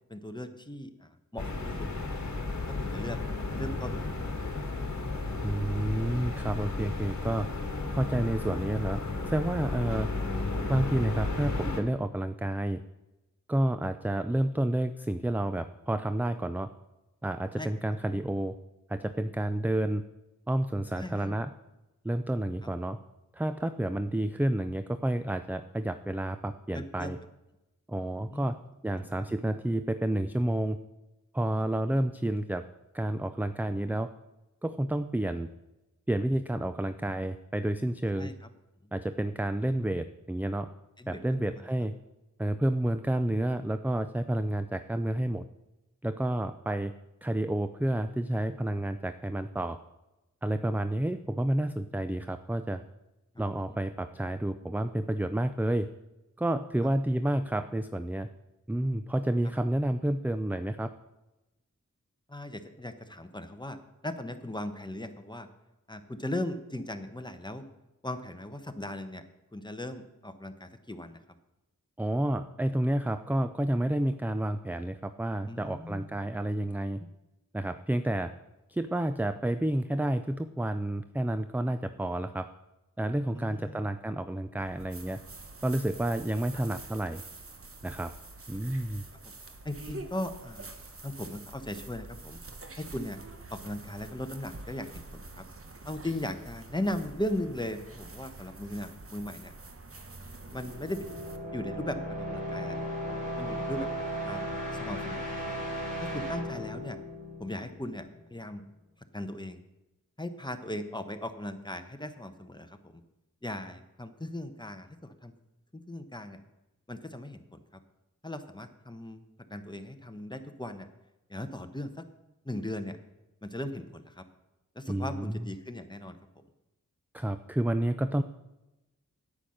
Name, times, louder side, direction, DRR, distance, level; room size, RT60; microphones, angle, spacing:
voice 1, 0.1-1.9 2.7-3.2 3.5-4.0 17.6-17.7 18.1-18.2 21.0-21.4 26.7-27.2 28.3-28.6 28.9-29.0 38.2-38.3 41.0-41.6 53.7-53.8 62.3-63.8 64.0-65.5 65.9-67.6 68.0-69.2 69.5-71.2 75.5-76.2 83.3-83.9 86.5-86.6 89.6-90.7 91.0-92.4 92.8-93.2 93.5-95.4 95.8-99.5 100.5-101.2 101.5-102.8 103.3-103.9 104.2-105.5 106.0-107.0 107.4-108.6 109.1-109.6 110.2-113.0 113.4-115.3 115.7-116.4 116.9-117.6 118.2-119.2 119.5-120.9 121.3-122.0 122.4-123.0 123.4-124.2 124.7-126.2, left 1 dB, 15° left, 8 dB, 1.0 m, -38 dB
sound 1, 1.4-11.8, left 3 dB, 60° left, 1.6 m, -33 dB
voice 2, 5.4-7.5 7.9-10.1 10.7-12.8 13.5-16.7 17.2-18.6 18.9-20.0 20.5-21.5 22.0-23.0 23.3-27.2 27.9-28.6 28.8-30.8 31.3-32.6 32.9-34.1 34.6-35.5 36.1-38.3 38.9-40.7 41.1-41.9 42.4-45.4 46.0-46.9 47.2-49.8 50.4-52.8 53.4-55.9 56.4-58.3 58.7-60.9 72.0-77.0 77.5-78.3 78.7-82.5 83.0-85.2 85.6-87.2 87.8-88.1 88.5-89.0 124.9-125.4 127.1-128.2, right 1 dB, 5° right, 11 dB, 0.4 m, -30 dB
sound 2, 84.6-101.4, right 2 dB, 45° right, 1.2 m, -47 dB
sound 3, 100.4-108.1, equal, 25° right, 3.7 m, -36 dB
9.8 x 8.8 x 6.4 m, 1.0 s
wide cardioid pair, 65°, 32 cm